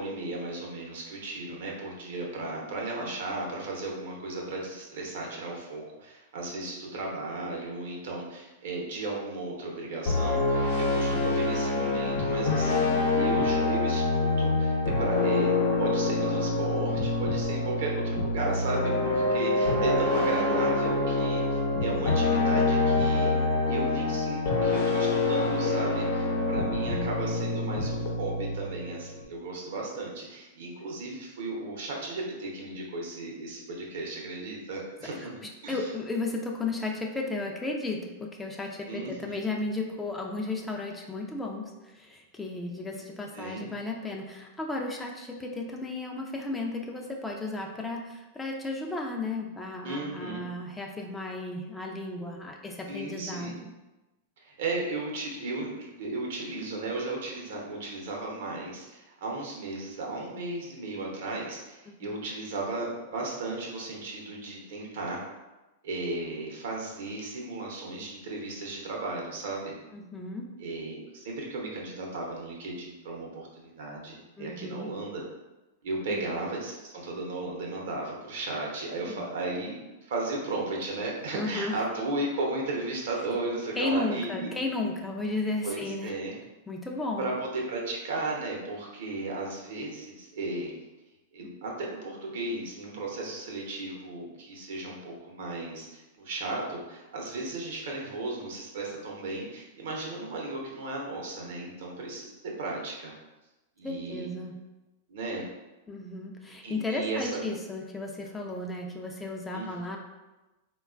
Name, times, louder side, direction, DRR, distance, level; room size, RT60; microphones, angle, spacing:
voice 1, 0.0-23.4 23.7-35.3 35.6-35.9 38.8-39.4 43.3-43.7 49.8-50.4 52.9-53.5 54.4-65.2 65.8-69.7 70.6-75.2 75.8-79.8 80.1-84.5 85.6-86.3 87.2-90.7 91.3-102.3 102.6-103.1 103.8-104.3 105.1-105.5 106.6-107.4 109.5-109.7, right 2 dB, 65° right, -1 dB, 0.7 m, -35 dB
sound 1, 10.1-29.2, left 2 dB, 60° left, 0.7 m, -26 dB
voice 2, 21.7-22.2 26.6-27.1 35.4-53.7 61.9-62.2 69.9-70.5 74.4-74.9 76.1-76.3 79.0-79.2 81.3-81.8 83.8-86.2 86.7-87.3 103.8-104.6 105.9-110.0, left 2 dB, 10° left, 1 dB, 0.4 m, -34 dB
3.6 x 2.2 x 2.4 m, 1.1 s
hypercardioid pair, 105°, 0 cm